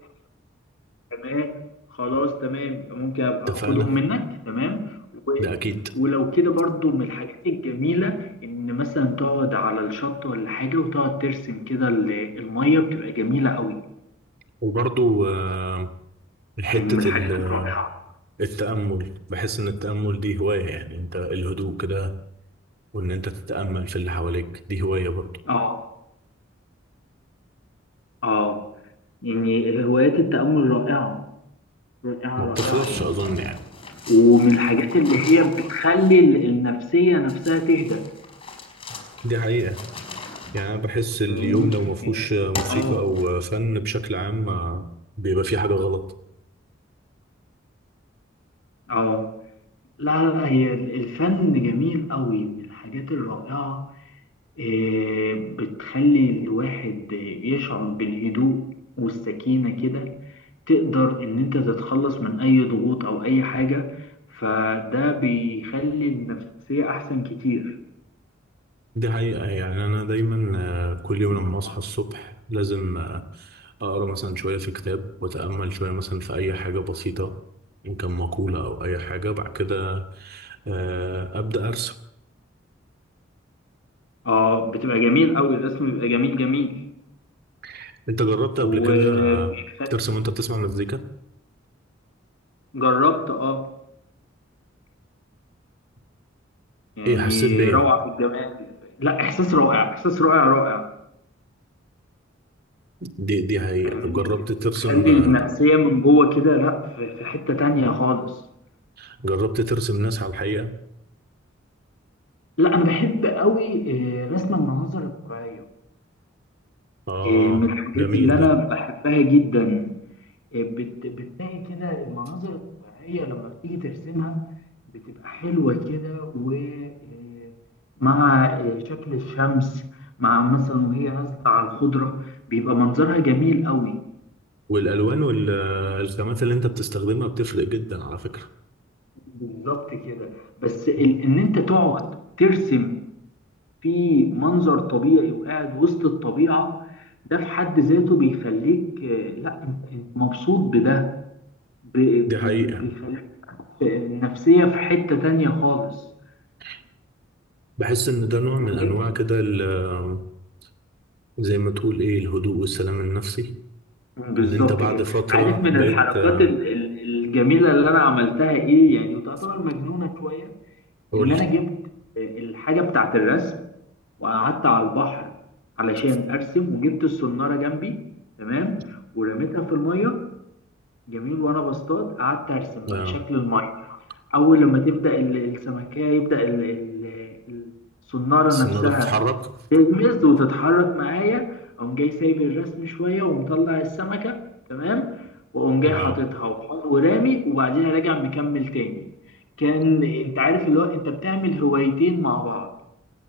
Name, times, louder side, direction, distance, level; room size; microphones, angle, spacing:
voice 1, 1.1-1.5 2.0-4.9 5.3-5.5 5.9-13.8 16.7-17.2 17.5-17.9 25.5-25.7 28.2-28.6 29.2-31.2 32.0-33.0 34.1-38.0 41.3-41.7 42.0-42.2 42.7-43.0 48.9-49.3 50.0-53.8 54.6-58.6 59.0-60.1 60.7-63.9 64.3-66.4 66.7-67.7 84.2-86.8 88.6-89.9 92.7-93.7 97.0-100.9 103.8-104.2 104.9-108.3 112.6-115.6 117.2-119.9 120.5-124.5 124.9-127.5 128.0-129.7 130.2-132.1 132.5-134.0 139.3-142.1 142.4-143.1 143.8-146.8 147.3-151.1 151.9-153.2 153.5-155.9 158.6-158.9 164.2-165.0 165.3-170.5 171.2-171.6 172.2-173.5 174.2-175.3 175.8-178.0 178.4-178.9 179.1-180.2 181.1-184.0 184.3-187.7 188.1-189.1 189.7-191.5 191.8-194.4 194.7-195.1 195.5-199.1 199.6-202.7, left 2 dB, 75° left, 2.7 m, -21 dB
voice 2, 3.5-4.0 5.4-5.8 14.6-15.9 16.6-17.7 18.4-22.2 22.9-25.3 32.4-33.6 39.2-39.8 40.5-44.9 45.2-46.0 68.9-77.4 77.8-81.9 87.6-89.5 89.9-91.0 97.0-97.8 103.0-105.4 109.0-110.7 117.1-117.6 117.9-118.5 134.7-138.5 141.0-141.1 152.3-152.9 156.6-156.8 157.8-160.2 161.4-163.5 164.4-166.5 171.1-171.4 182.9-183.2 188.5-189.4 195.8-196.1, right 1 dB, 55° right, 2.3 m, -25 dB
sound 1, 32.6-36.4 37.3-42.0 42.5-43.6, left 3 dB, 30° left, 5.5 m, -37 dB
29.0 x 19.0 x 7.7 m
head